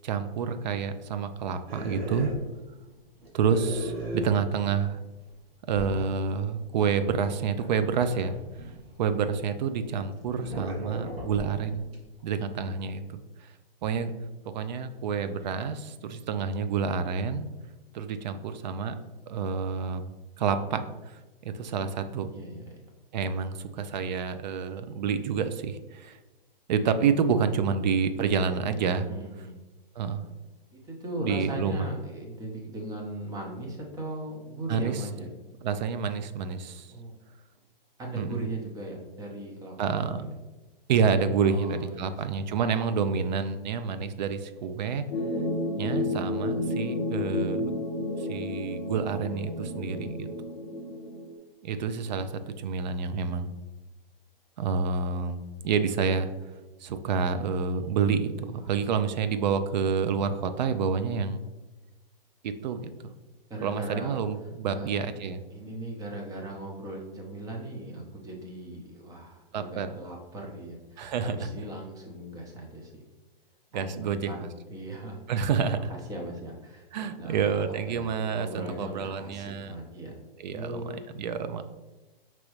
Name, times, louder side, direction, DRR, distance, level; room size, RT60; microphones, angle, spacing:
voice 1, 0.0-2.3 3.3-5.0 5.7-8.7 9.0-11.9 12.2-13.5 13.8-14.1 14.4-17.5 17.9-19.0 19.3-20.1 20.4-22.3 23.1-26.2 26.7-29.1 30.0-30.3 31.2-31.9 34.7-35.0 35.6-36.9 38.2-38.4 39.8-40.3 40.9-45.1 45.8-47.7 48.2-50.3 51.6-53.5 54.6-56.3 56.8-61.4 62.4-63.1 63.6-65.4 69.5-69.9 71.0-71.4 73.7-74.5 75.3-75.9 76.9-79.7 80.4-81.6, right 6 dB, 50° right, 10 dB, 0.4 m, -28 dB
sound 1, 1.7-2.9 3.2-4.9 5.3-5.4 5.7-6.1 6.6-9.4 10.1-12.0, right 1 dB, 85° right, 1.4 m, -37 dB
voice 2, 22.3-22.8 27.3-27.4 29.1-29.6 30.7-35.3 36.9-37.2 38.0-40.3 41.4-42.1 58.6-58.7 61.0-61.3 63.5-64.2 64.7-64.9 65.5-72.9 73.7-75.2 75.9-80.2 80.5-81.0, right 1 dB, 10° right, -1 dB, 0.7 m, -38 dB
sound 2, 45.1-51.3, left 1 dB, 15° left, 0.4 m, -31 dB
5.2 x 3.0 x 3.0 m, 1.1 s
hypercardioid pair, 130°, 30 cm